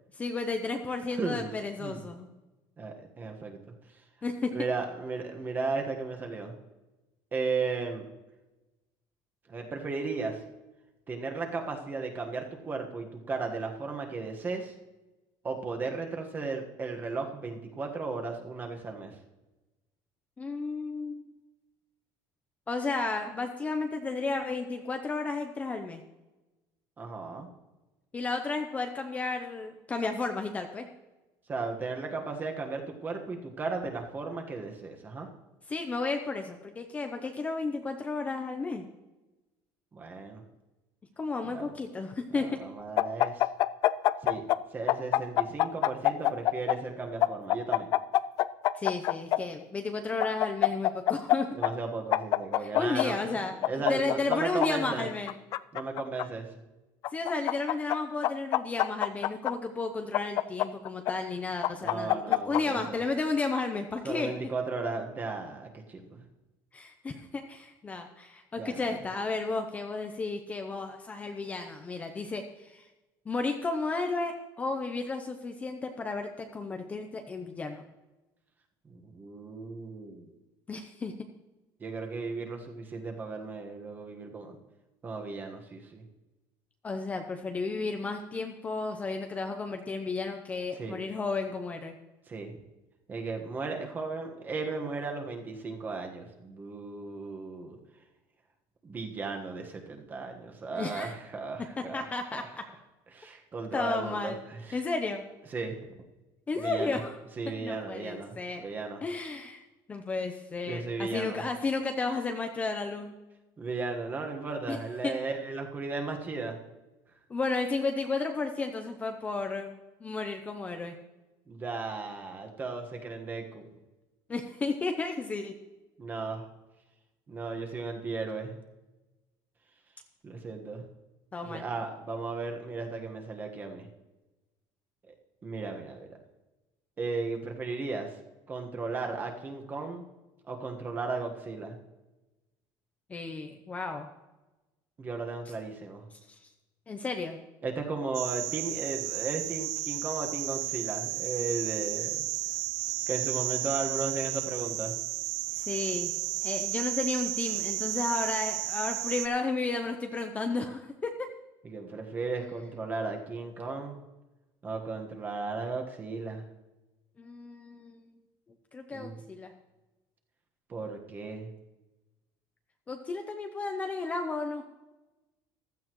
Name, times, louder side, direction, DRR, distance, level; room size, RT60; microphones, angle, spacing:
voice 1, 0.1-2.3 4.2-4.5 20.4-21.2 22.7-26.0 28.1-30.9 35.7-38.8 41.2-42.6 48.7-51.5 52.6-55.3 57.1-64.3 66.7-72.9 73.3-77.8 80.7-81.1 86.8-91.9 100.7-101.2 101.8-102.6 103.7-104.4 104.7-105.2 106.5-107.2 107.5-108.6 109.0-109.6 109.9-113.1 114.7-114.8 115.0-115.2 117.3-119.7 120.0-120.9 124.3-125.5 131.3-131.7 143.1-144.1 146.9-147.4 155.6-156.1 156.4-161.3 167.2-168.1 168.7-169.5 172.9-174.6, left 3 dB, 15° left, 5 dB, 0.7 m, -33 dB
voice 2, 1.1-1.5 1.8-2.0 2.8-3.6 4.5-6.5 7.3-8.0 9.5-10.4 11.1-14.7 15.4-19.1 27.0-27.5 31.5-35.3 39.9-40.4 41.5-41.7 42.6-43.5 44.2-44.4 44.7-47.9 51.5-55.1 55.7-56.5 61.8-63.0 64.0-66.2 68.6-68.8 78.8-80.3 81.8-84.6 85.0-86.0 90.8-91.0 92.3-92.5 93.1-97.8 98.8-102.1 102.4-102.5 103.1-104.8 105.5-105.8 106.5-107.0 107.4-109.0 110.6-111.4 113.6-116.6 121.5-123.7 126.0-126.4 127.3-128.5 130.2-130.8 131.4-133.9 135.1-135.2 135.4-136.2 137.0-138.1 138.5-140.0 140.5-141.8 145.0-146.1 147.6-152.2 153.1-155.0 161.6-164.0 164.6-166.4 168.9-169.2 170.7-171.5, right 4 dB, 20° right, 3 dB, 1.4 m, -35 dB
sound 1, 43.0-44.6 44.9-46.8 47.2-49.4 50.2-51.4 51.6-51.7 52.1-53.1 53.6-54.7 55.3-56.2 57.0-58.0 58.2-59.5 60.1-61.1 61.6-62.6, left 15 dB, 45° left, 0.3 m, -25 dB
sound 2, 148.1-159.3, right 18 dB, 85° right, 0.5 m, -33 dB
15.5 x 12.5 x 3.1 m, 1.1 s
cardioid pair, 165°, 9 cm